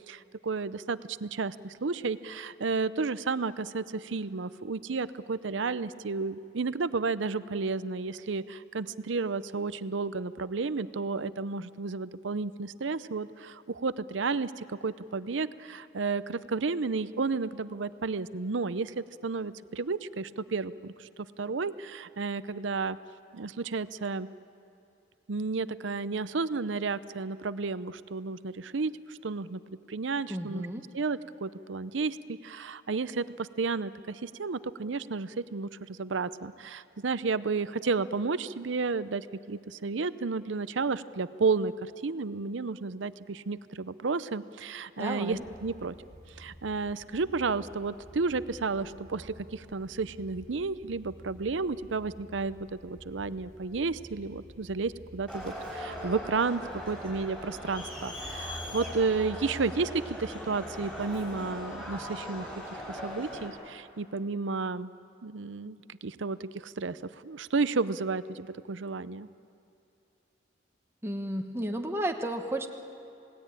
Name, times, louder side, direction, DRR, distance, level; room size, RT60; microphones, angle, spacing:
voice 1, 0.1-21.1 21.4-23.0 23.3-24.3 25.3-30.7 30.9-45.9 46.4-62.5 62.9-64.9 65.2-69.3, right 4 dB, 70° right, 15 dB, 0.7 m, -32 dB
voice 2, 30.3-30.8 45.0-45.4 71.0-72.7, right 1 dB, 15° right, 4 dB, 1.2 m, -33 dB
sound 1, 45.3-59.3, equal, 40° right, 2.3 m, -51 dB
Crowd, 55.3-63.5, equal, 5° left, 7.5 m, -39 dB
27.0 x 19.0 x 9.0 m, 2.6 s
head